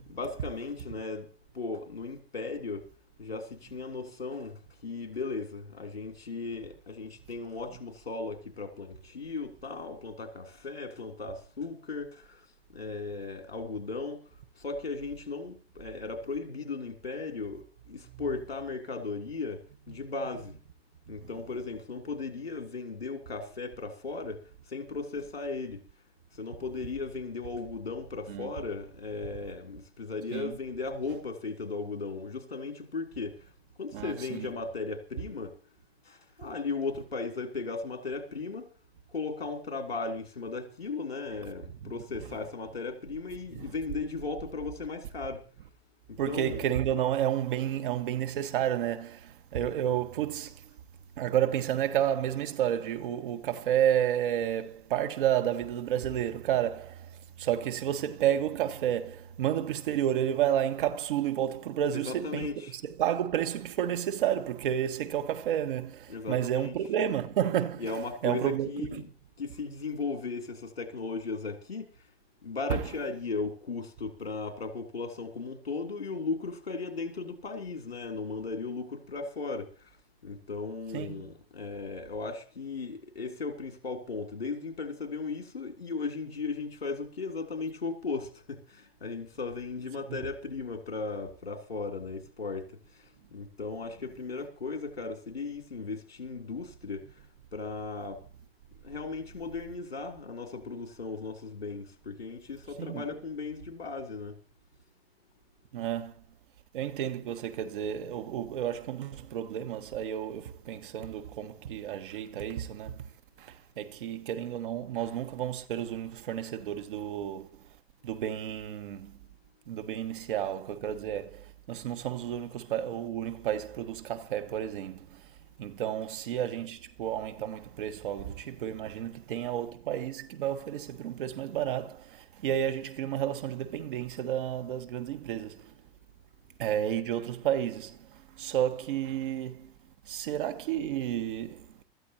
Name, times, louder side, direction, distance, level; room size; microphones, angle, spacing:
voice 1, 0.1-2.9 3.2-12.5 12.7-14.3 14.5-20.6 21.1-25.8 26.3-33.4 33.8-35.6 36.0-38.7 39.1-45.4 46.1-46.7 62.0-62.6 66.1-66.7 67.8-69.0 69.4-71.9 72.4-80.0 80.2-97.3 97.5-98.2 98.8-104.4, left 4 dB, 80° left, 3.2 m, -36 dB
voice 2, 33.9-34.5 41.8-41.9 42.2-42.3 43.5-43.7 46.2-50.7 51.2-69.0 72.7-72.9 80.9-81.3 90.1-90.3 102.8-103.0 105.7-106.2 106.7-113.1 113.4-117.8 118.0-119.2 119.7-135.8 136.6-139.7 140.0-141.8, right 10 dB, 60° right, 1.4 m, -31 dB
23.5 x 14.0 x 2.9 m
figure-of-eight pair, 90°, 30 cm